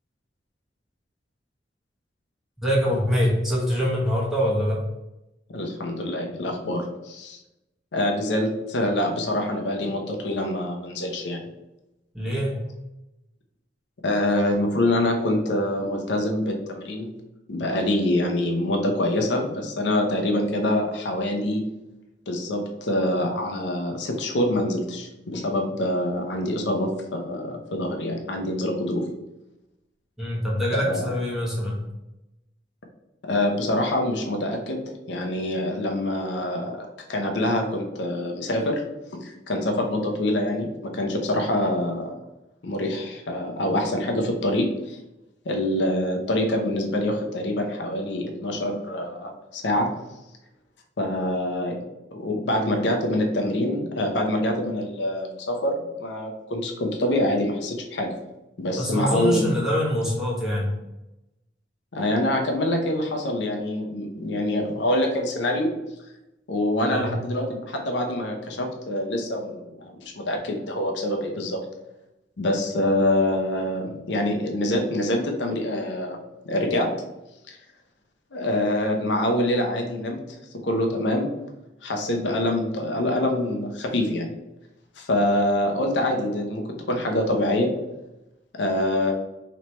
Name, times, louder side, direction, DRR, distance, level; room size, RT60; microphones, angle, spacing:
voice 1, 2.6-4.8 12.1-12.6 30.2-31.8 58.8-60.7 66.9-67.2, equal, ahead, -6 dB, 1.2 m, -24 dB
voice 2, 5.5-7.4 7.9-11.4 14.0-17.1 17.5-21.7 22.3-29.1 30.7-31.1 33.2-38.8 39.1-42.1 42.6-45.0 45.5-49.9 51.0-51.8 52.1-58.2 58.6-59.5 61.9-65.8 66.5-71.7 72.4-76.2 76.4-77.0 77.5-77.6 78.3-80.2 80.5-81.3 81.8-84.3 85.0-87.8 88.5-89.1, left 1 dB, 70° left, 3 dB, 0.6 m, -25 dB
3.2 x 3.0 x 4.2 m, 0.95 s
head